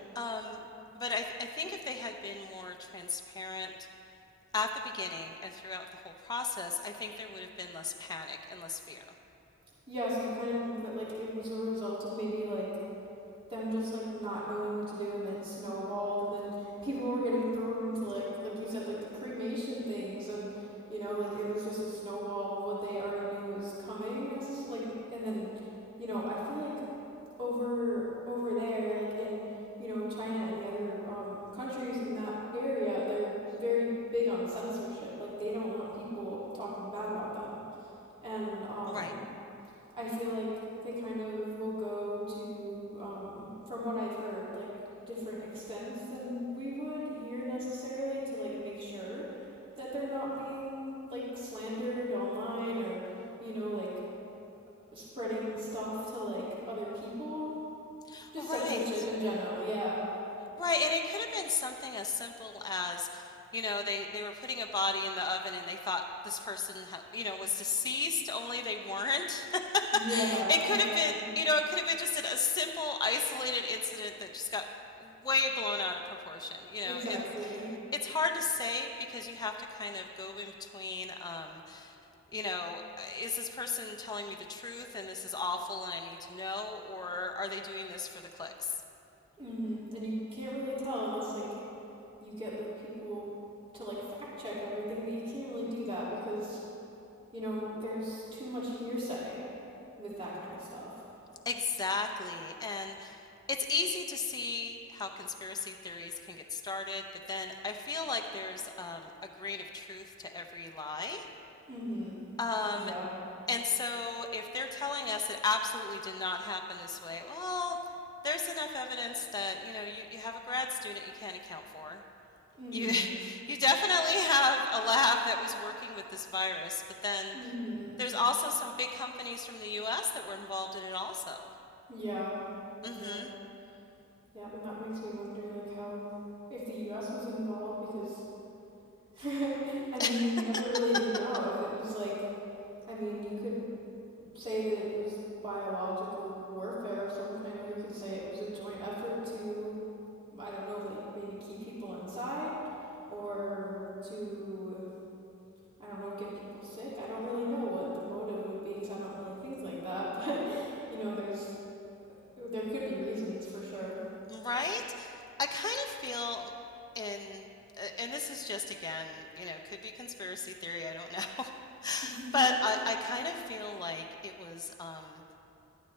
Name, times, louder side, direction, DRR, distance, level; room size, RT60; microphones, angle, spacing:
voice 1, 0.1-0.6 0.9-3.7 4.5-9.0 38.9-39.1 58.1-58.8 60.6-69.8 70.1-74.7 75.0-77.2 78.0-81.9 82.3-88.1 88.4-88.7 101.5-103.2 103.5-107.0 107.3-109.1 109.4-111.2 112.4-112.9 113.5-117.8 118.2-122.0 122.7-127.4 128.0-131.5 132.8-133.3 140.0-140.2 164.3-166.5 166.9-167.5 167.8-171.5 171.8-175.2, left 3 dB, 20° left, 4 dB, 0.7 m, -34 dB
voice 2, 9.9-12.7 13.5-24.8 25.1-25.5 26.0-26.8 27.4-29.4 29.8-37.6 38.2-39.2 39.9-40.5 40.8-44.7 45.1-49.4 49.8-53.9 54.9-57.6 58.3-60.0 69.9-71.2 76.8-77.7 89.4-91.5 92.2-92.7 93.0-93.3 93.7-96.6 97.3-99.4 100.0-100.9 111.7-112.1 112.8-113.1 122.6-123.1 127.3-127.9 131.9-132.4 132.9-133.2 134.3-136.1 136.5-138.2 139.2-142.1 142.9-143.6 144.2-145.2 145.4-149.8 150.3-152.6 153.1-154.8 155.8-161.5 162.4-164.0 172.0-172.4, equal, 25° right, -8 dB, 2.3 m, -36 dB
13.5 x 12.0 x 3.2 m, 2.8 s
head